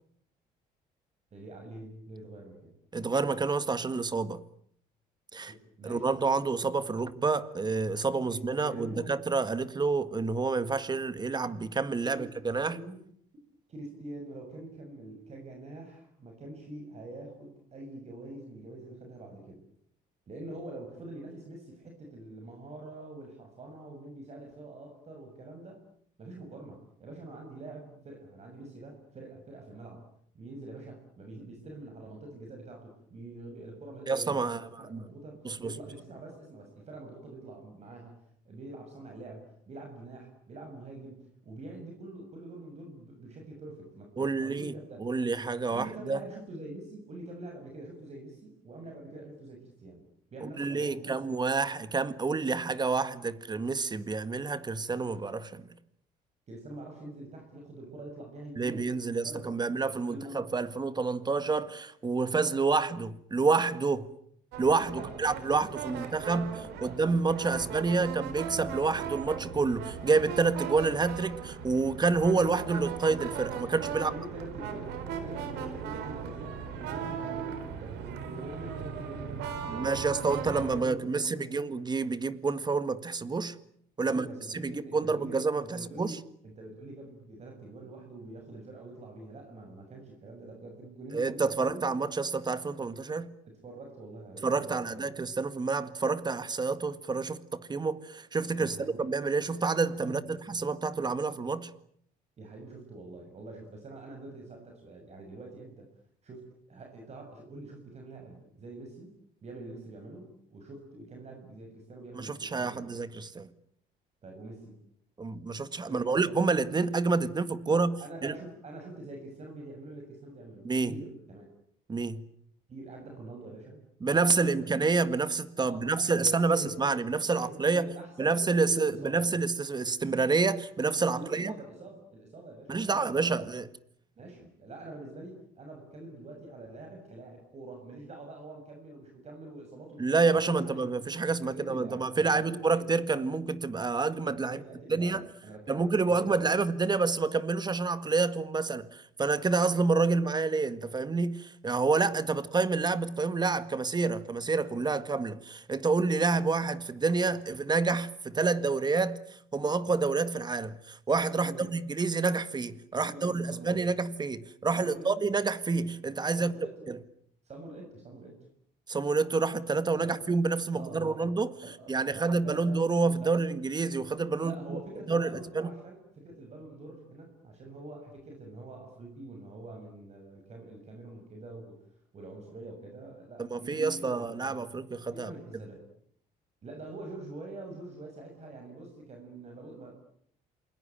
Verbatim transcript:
هي ليه ليه ليه اتغير مكانه؟ اتغير مكانه يا اسطى عشان الإصابة. لا. رونالدو عنده إصابة في الركبة، آه، إصابة مزمنة، والدكاترة قالت له إن هو ما ينفعش يل- يلعب يكمل لعب كجناح. كريستيانو كريستيانو لو كان كمل كجناح ما كانش هياخد اي جوائز من الجوائز اللي خدها بعد كده. لان هو لو فضل ينافس ميسي في حته المهاره والحرفنه ومين بيساعد الفرقه اكتر والكلام ده، مفيش مقارنه يا باشا. انا عندي لاعب فرقه، انا عندي ميسي ده فرقه فرقه في الملعب. بينزل يا باشا، ما بي- بيستلم من على منطقه الجزاء بتاعته، بي... بي- الكره يا اسطى بتبقى ما الفرقه مضغوطه بص بص بيطلع. بص اسمع بس اسمع بس الفرقه مضغوطه بيطلع معاها. بيلعب صانع لعب، بيلعب جناح، بيلعب مهاجم، وبيأدي كل كل دور من دول ب- بشكل بيرفكت. ما ما قول تقارنوش لي بده. قول لي حاجة قول لي كام لاعب واحدة. شفته زي ميسي، قول لي كام لاعب قبل كده شفته زي ميسي، وكام لاعب قبل كده شفته زي كريستيانو بيعمل نفس قول لي الادوار. كم واحد كم قول لي حاجة واحدة كر- ميسي بيعملها كريستيانو ما بيعرفش يعملها. كريستيانو ما يعرفش ينزل تحت ياخد الكره يطلع بيها ليه يمين بينزل يا اسطى؟ كان ويمين بيعملها في المنتخب ويروح. في ألفين وتمنتاشر وفاز لوحده لوحده لوحده. كان بيلعب لوحده في المنتخب قدام ماتش اسبانيا، كان بيكسب لوحده الماتش كله، جايب الثلاث اجوان الهاتريك، وكان هو لوحده اللي قائد الفرقة، ما كانش بيلعب ايه مع. ثلاث تجوان؟ ثلاث تجوان ايه اللي جابهم في الموسم ده؟ تجوان ايه ثلاث تجوان ايه اللي ماشي يا جابهم؟ اسطى، وانت لما ب- ميسي بيجيب بيجيب بيجيب جون فاول ما بتحسبوش، ولما ايوه، بس انت ميسي بتقول بيجيب لي جون انت ضربة بتقول لي جزاء ما انت بتقول بتحسبوش. لي انت بتقول لي جاب ثلاث تجوان لوحده وبياخد الفرقه ويطلع بيها. لا، ما, ما كانش الكلام ده. ده ده الجونين اللي انت جابهم اتفرجت على الاخرانيين. الماتش يا اسطى بتاع ألفين وتمنتاشر؟ اتفرجت والله عليه اتفرجت على اداء اتفرجت. كريستيانو في الملعب، اتفرجت على احصائياته، اتفرجت شفت تقييمه، شفت يا كريستيانو كان بيعمل ايه، شفت عدد التمريرات الحاسمه بتاعته اللي عملها في الماتش. يا حبيبي شفت والله، والله شفت. بس انا انا دلوقتي سالتك سؤال، يعني دلوقتي انت شفت ه- تعرف قول لي شفت كام لاعب زي ميسي بيعمل اللي ميسي بيعمله، وشفت كام لاعب زي كريستيانو بيعمل ما اللي شفتش كريستيانو حد بيعمله؟ زي كريستيانو. طيب وميسي؟ ما شفتش حد. ما انا بقول لك هما الاثنين اجمد اتنين في الكوره. انا بقى شفت انا شفت زي كريستيانو بيعملوا اللي كريستيانو بيعمله كتير مين؟ كمان. مين؟ كتير. عندك رونالدو يا باشا. بنفس رونالدو ده الامكانيه، بنفس الط... اه بنفس بس استنى بس بس اسمعني، بنفس بس كريستيانو العقليه، احسن بنفس الاس... من الاصابه. بنفس الاست... الاستمراريه، بنفس الاصابه العقليه. الاصابه الاصابه يا باشا، ماليش دعوه يا الاصابه باشا. ماشي. ماشي. لا انا بالنسبه لي انا بتكلم دلوقتي على اللاعب كلاعب كوره، ماليش دعوه بقى هو مكمل ومش مكمل والاصابات ومش لا يا اصابات. باشا، ما انت ما ما فيش حاجه اسمها كده. ما انت اللعب ما في لعيبه اللعب كوره كتير كان ممكن تبقى اجمد لعيبه في دلوقتي الدنيا. اللعب انا كان بتكلم ممكن يبقوا اجمد لعيبه في دلوقتي. الدنيا بس ما كملوش عشان عقلياتهم مثلا. فانا كده اظلم الراجل معايا ليه؟ انت فاهمني؟ يعني هو لا، انت بتقيم اللاعب، بتقيم اللاعب كمسيره كمسيره كلها كامله. انت قول لي لاعب واحد في الدنيا نجح في ثلاث دوريات، هم اقوى دوريات في العالم. واحد راح الدوري ايوه الانجليزي نجح فيه، راح الدوري صامويل صامويل الاسباني ايتو. نجح فيه، راح صامويل الايطالي ايتو. نجح فيه. انت عايز صامويل اكتر من ايتو. كده؟ صامويل ايتو. صامويل ايتو. صامويل ايتو راح الثلاثه ونجح اه فيهم بنفس اه مقدار اه رونالدو. اه اه يعني خد راح البالون الثلاثه. دور هو في الدوري الانجليزي، وخد لا، البالون هو دور في فكره الدوري البالون دور الاسباني. عشان فكره البالون دور هنا عشان هو فكره ان هو افريقي وان هو من الكام- الكاميرون وكده و- والعنصريه وكده. لا، طب ما في دي يا دي دي اسطى لاعب افريقي خدها سيبك من قبل كده. الحسابات. لا، ده هو جورج ويا، وجورج ويا ساعتها يعني بص كان ما, ما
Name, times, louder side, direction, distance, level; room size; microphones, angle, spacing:
voice 1, 1.3-2.7 5.5-6.2 8.2-9.1 12.0-12.3 12.6-13.0 13.7-19.6 20.3-25.8 26.2-30.0 30.3-38.2 38.4-45.1 45.7-50.0 50.3-51.2 56.5-59.4 60.1-60.4 64.9-65.2 65.5-68.1 73.9-81.7 84.0-85.4 85.7-91.8 93.4-95.1 98.6-99.1 100.0-100.4 102.4-105.9 106.2-109.1 109.4-113.0 114.2-114.8 115.8-116.4 117.7-121.5 122.7-123.8 124.1-124.8 125.6-126.9 127.3-129.2 131.1-133.5 134.1-140.9 141.2-142.9 144.3-146.6 161.4-161.7 162.9-163.8 164.8-165.1 166.4-166.9 167.4-168.5 170.0-170.2 170.7-173.3 174.4-181.8 182.1-184.6 185.1-185.8 186.6-189.9, right 2 dB, 40° right, 6.7 m, -45 dB
voice 2, 2.9-4.4 5.3-5.5 5.8-12.8 34.1-35.0 35.4-35.7 44.2-44.7 45.0-46.2 50.4-55.6 58.6-64.1 64.6-66.6 66.8-74.1 79.7-83.6 84.0-84.3 84.5-86.2 91.1-93.3 94.4-100.2 100.5-101.7 112.2-113.5 115.2-118.3 120.6-121.0 121.9-122.2 124.0-131.5 132.7-133.7 140.0-144.6 144.9-145.2 145.7-167.0 168.9-171.5 171.9-174.8 175.1-175.7 183.4-185.3, right 4 dB, 25° right, 1.8 m, -28 dB
sound 1, 64.5-80.8, right 7 dB, 90° right, 4.3 m, -38 dB
28.5 x 21.5 x 9.1 m
cardioid pair, 110°, 17 cm